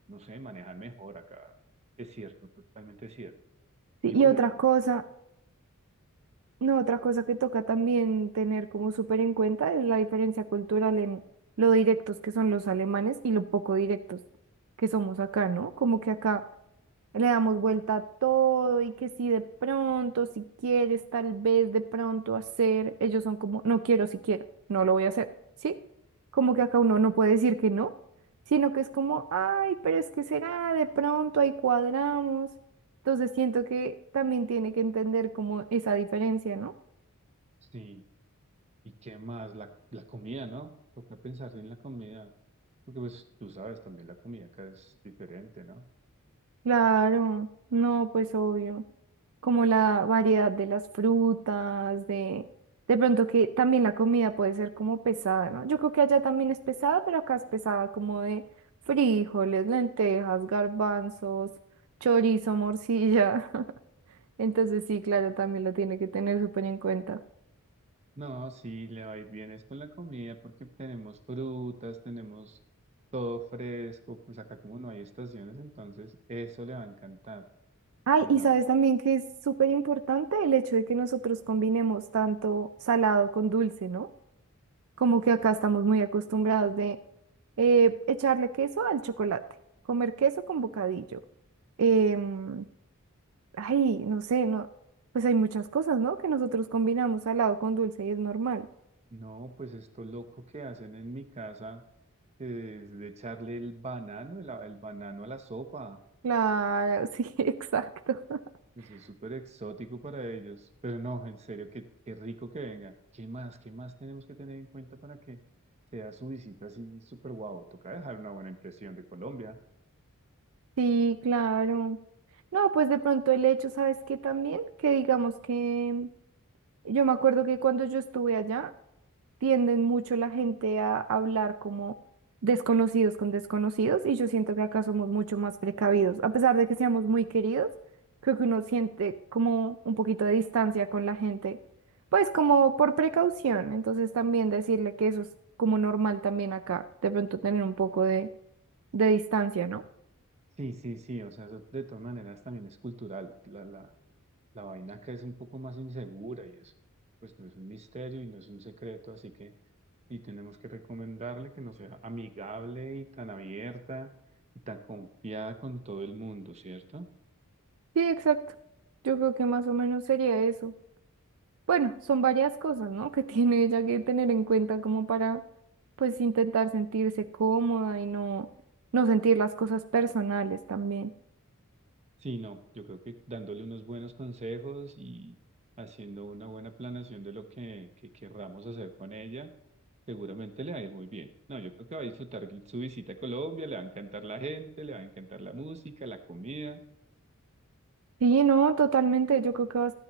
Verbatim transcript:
no sé, manejan mejor acá. Es cierto, totalmente cierto. Sí, Y y bueno, otra cosa, no, otra cosa que toca también tener como súper en cuenta es la diferencia cultural en lo directos que son los alemanes y lo poco directos que somos acá, ¿no? Como que acá le damos vuelta a todo y que si de pronto, si quieres tal vez de pronto hacer, ellos son como, no quiero si quiero, no lo voy a hacer, ¿sí? Como que acá uno no puede decir que no, sino que es como, ay, pero es que será, de pronto ahí cuadramos. Entonces siento que también tiene que entender como esa diferencia, ¿no? sí. ¿Y qué más? La, la comida, ¿no? Toca pensar en la comida. Porque pues tú sabes, también la comida acá es diferente, ¿no? Claro, no, pues obvio. Como la variedad de las frutas, de, de pronto que también la comida puede ser como pesada, ¿no? Yo creo que allá también es pesada, pero acá es pesada como de frijoles, lentejas, garbanzos, chorizo, morcilla. Entonces sí, claro, también lo tiene que tener súper en cuenta. No, sí, le va a ir bien es con la comida porque tenemos frutas, tenemos todo fresco, pues acá como no hay estaciones, entonces eso le va a encantar. Ay, y sabes también que es súper importante el hecho de que nosotros combinemos tanto salado con dulce, ¿no? Como que acá estamos muy acostumbrados de eh, echarle queso al chocolate, comer queso con bocadillo. Em, ay, no sé, no, pues hay muchas cosas, ¿no? Que nosotros combinamos salado con dulce y es normal. No, pues esto loco que hacen en mi casa es de echarle el banano, el, el banano a la sopa. Claro, sí, exacto. Eso es súper exótico para ellos. Pero no, en serio, qué, qué rico que venga. ¿Qué más? ¿Qué más tenemos que tener en cuenta para que sea su visita así súper guau? Toca dejar una buena impresión de Colombia. Sí, claro. No, pues de pronto el hecho, ¿sabes qué también? Que digamos que yo me acuerdo que cuando yo estuve allá, tienden mucho la gente a hablar como desconocidos con desconocidos y yo siento que acá somos mucho más precavidos. A pesar de que seamos muy queridos, creo que uno siente como un poquito de distancia con la gente, pues como por precaución. Entonces también decirle que eso es como normal también acá, de pronto tener un poco de, de distancia, ¿no? Sí, sí, sí, o sea, eso de todas maneras también es cultural. La, la, la vaina acá es un poco más insegura y eso, pues no es un misterio y no es un secreto, así que y tenemos que recomendarle que no sea amigable y tan abierta y tan confiada con todo el mundo, ¿cierto? Sí, exacto. Yo creo que más o menos sería eso. Bueno, son varias cosas, ¿no? Que tiene ella que tener en cuenta como para, pues, intentar sentirse cómoda y no, no sentir las cosas personales también. Sí, no, yo creo que dándole unos buenos consejos y haciendo una buena planeación de lo que, que querramos hacer con ella, seguramente le va a ir muy bien. No, yo creo que va a disfrutar su visita a Colombia, le va a encantar la gente, le va a encantar la música, la comida. Sí, no, totalmente. Yo creo que va a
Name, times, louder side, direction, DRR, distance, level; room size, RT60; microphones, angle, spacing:
voice 1, 0.1-1.5 2.0-2.5 2.8-3.3 4.1-4.5 37.7-38.0 38.8-42.3 42.9-45.8 68.2-72.6 73.1-77.5 78.2-78.5 99.1-101.8 102.4-106.0 108.8-115.4 115.9-119.6 150.6-153.9 154.5-156.7 157.2-159.5 160.1-164.1 164.7-167.1 182.2-185.4 185.8-187.9 188.1-189.5 190.1-196.8, right 2 dB, 30° right, 8 dB, 0.7 m, -41 dB
voice 2, 4.0-5.0 6.6-11.2 11.6-14.2 14.8-16.4 17.1-24.4 24.7-25.3 25.6-25.7 26.3-27.9 28.5-32.5 33.1-36.7 46.6-48.8 49.4-52.5 52.9-58.4 58.9-61.5 62.0-63.7 64.4-67.2 78.1-84.1 85.0-87.0 87.6-89.4 89.9-91.2 91.8-92.7 93.6-94.7 95.1-98.7 106.2-108.4 120.8-122.0 122.5-126.1 126.8-128.7 129.4-131.9 132.4-137.7 138.2-141.6 142.1-145.3 145.6-148.3 148.9-149.8 168.0-168.4 169.0-170.7 171.7-175.4 176.0-178.5 178.9-181.1 198.2-200.0, right 5 dB, 65° right, 8 dB, 0.4 m, -26 dB
13.5 x 9.8 x 3.0 m, 0.81 s
head